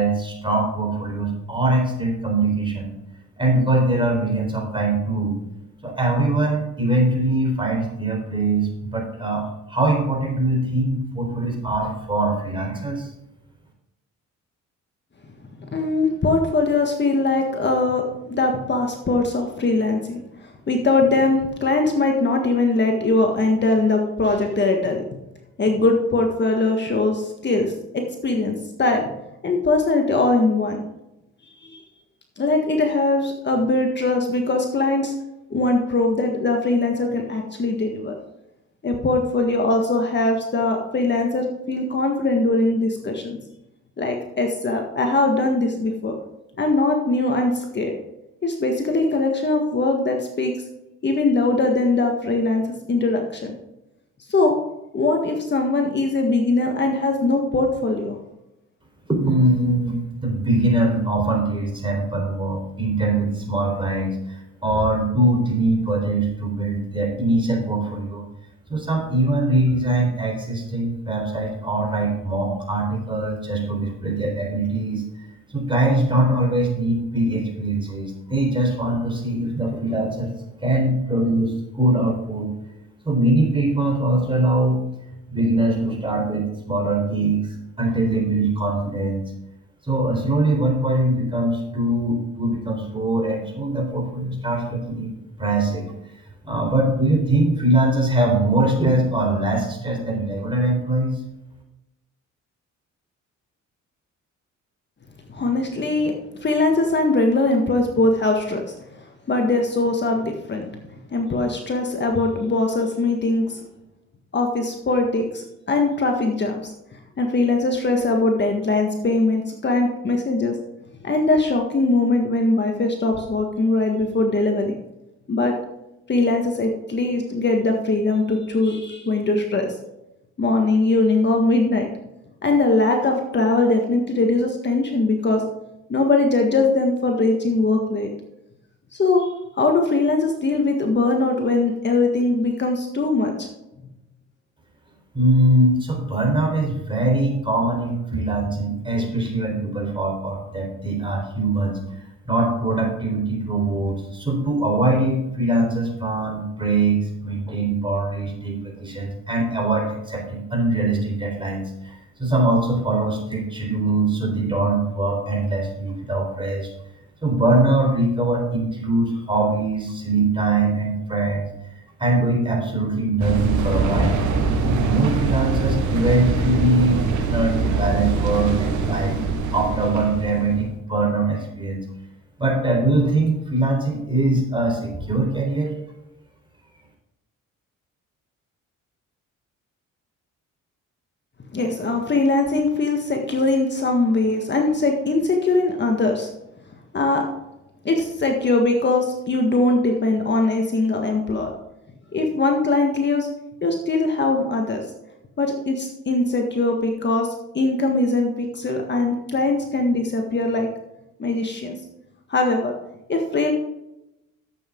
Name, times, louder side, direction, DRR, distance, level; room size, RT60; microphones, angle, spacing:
voice 1, 0.0-2.9 3.4-5.3 5.8-13.1 59.1-68.3 68.7-75.0 75.5-80.3 80.6-82.5 83.0-84.8 85.3-89.2 89.8-95.1 95.4-95.8 96.4-101.1 145.1-151.8 152.3-166.7 167.2-171.5 172.0-174.2 174.6-179.2 179.5-181.8 182.4-185.7, right 2 dB, 15° right, 1 dB, 4.0 m, -22 dB
voice 2, 15.6-20.2 20.7-25.2 25.6-29.0 29.4-30.8 31.6-31.8 32.4-35.1 35.5-38.1 38.8-43.4 44.0-46.1 46.6-48.0 48.4-50.5 51.0-53.5 54.3-54.5 54.9-58.2 105.3-106.1 106.4-108.7 109.3-110.7 111.1-113.7 114.3-116.7 117.2-120.5 121.0-124.7 125.3-125.5 126.1-129.7 130.4-131.9 132.4-135.4 135.9-138.1 138.9-143.5 191.5-196.3 196.9-197.2 197.8-201.5 202.1-203.3 203.6-204.8 205.4-207.3 207.5-210.7 211.2-211.8 212.3-212.7 213.1-213.5, left 2 dB, 35° left, 3 dB, 1.6 m, -21 dB
sound 1, 173.2-180.7, right 4 dB, 75° right, 1.6 m, -23 dB
11.5 x 8.1 x 3.8 m, 0.89 s
cardioid pair, 90°, 30 cm